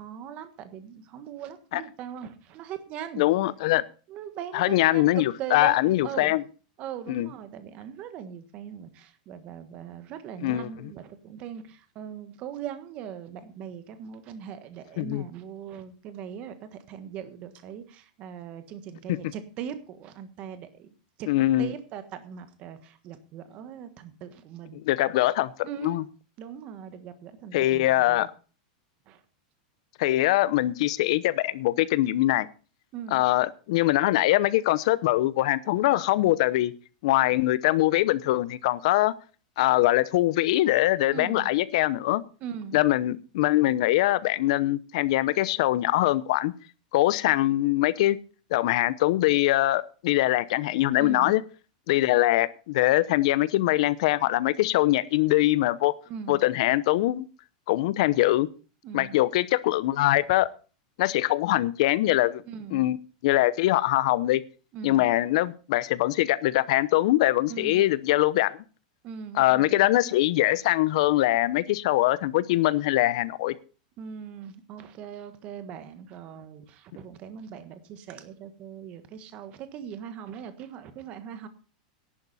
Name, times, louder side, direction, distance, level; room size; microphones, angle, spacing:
voice 1, 0.0-3.2 4.1-6.4 6.8-20.9 21.2-21.3 21.6-24.8 25.6-26.1 26.4-28.3 29.1-29.2 32.9-33.2 41.1-41.5 42.4-42.8 51.0-51.3 56.1-56.4 58.8-59.2 62.5-62.9 64.7-65.0 67.5-67.8 69.0-69.8 74.0-81.5, right 8 dB, 30° right, 1.4 m, -40 dB
voice 2, 3.2-3.8 4.5-6.4 7.1-7.3 10.4-10.7 15.0-15.2 19.1-19.2 21.3-21.7 24.8-25.5 25.8-26.0 27.5-28.3 30.0-32.5 33.1-36.7 37.0-39.1 39.6-42.2 42.7-46.5 46.9-48.2 48.5-51.4 51.9-55.9 56.3-57.2 57.7-58.5 58.9-60.5 61.0-62.4 62.7-63.0 63.2-64.4 64.8-68.6 69.3-73.5, left 16 dB, 55° left, 0.8 m, -23 dB
13.0 x 11.0 x 4.2 m
supercardioid pair, 170°, 4 cm